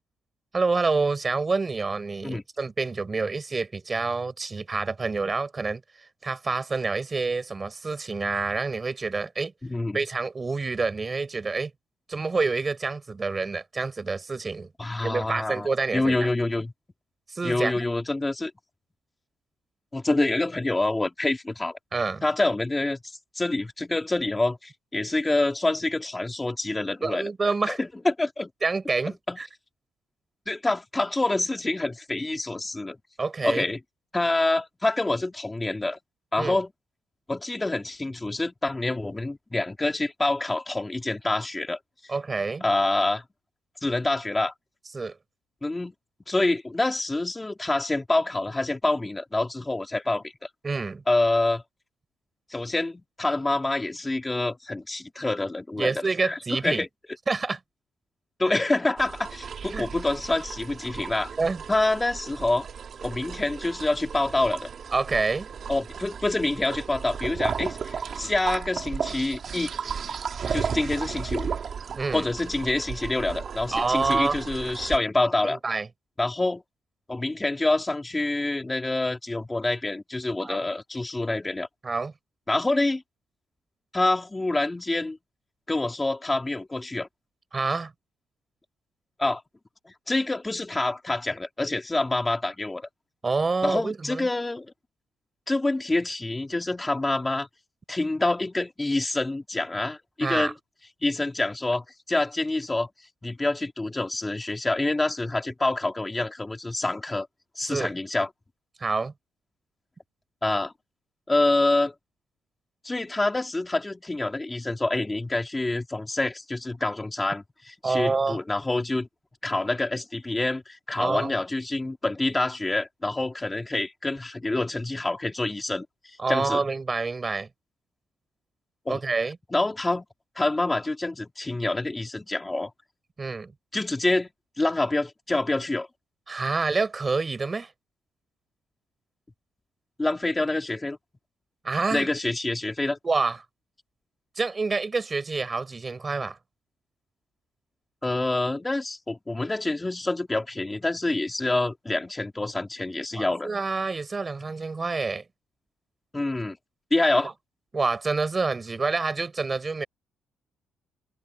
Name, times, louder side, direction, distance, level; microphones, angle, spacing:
voice 1, 0.5-5.8 6.2-9.5 9.9-11.7 12.1-14.7 15.0-16.3 17.3-17.8 21.9-22.2 27.0-27.8 28.6-29.5 33.2-33.6 36.4-36.6 42.1-42.7 44.9-45.2 50.6-51.0 55.8-56.8 57.3-57.6 58.4-58.6 59.7-59.9 61.4-61.6 64.9-65.5 71.9-72.3 73.7-74.4 75.4-75.9 80.4-80.6 81.8-82.1 87.5-87.9 93.2-94.3 100.2-100.5 107.7-107.9 108.8-109.1 117.8-118.4 121.0-121.3 126.2-127.5 128.9-129.4 133.2-133.5 136.3-137.7 141.6-142.1 143.0-143.4 144.4-146.4 153.1-155.2 157.2-157.3 157.7-159.9, right 4 dB, 30° right, 4.4 m, -27 dB
voice 2, 9.6-10.0 14.8-16.7 17.4-18.5 19.9-21.8 22.2-23.0 23.3-27.3 27.7-28.5 29.1-29.4 30.5-33.0 33.4-33.8 34.1-36.0 36.3-36.7 37.3-42.1 42.6-43.2 43.8-44.5 45.6-45.9 46.3-50.3 51.1-51.6 52.5-55.9 56.2-56.4 56.6-56.9 58.4-61.3 61.7-62.7 63.0-64.7 65.7-69.7 70.5-71.5 72.1-75.6 76.2-76.6 77.1-81.7 82.5-83.0 83.9-85.2 85.7-87.1 89.2-89.4 89.9-92.9 93.6-94.7 95.5-97.5 97.9-100.5 101.0-102.9 103.2-107.3 107.6-108.3 110.4-110.7 111.3-111.9 112.8-119.1 119.4-125.8 126.3-126.6 128.8-129.0 129.5-130.0 130.3-132.7 133.7-134.3 134.6-135.9 140.0-141.0 141.9-143.0 148.0-153.5 156.1-156.6 156.9-157.3, left 2 dB, 15° left, 3.0 m, -26 dB
sound 1, 59.0-75.0, right 6 dB, 50° right, 3.1 m, -35 dB
cardioid pair, 90°, 0 cm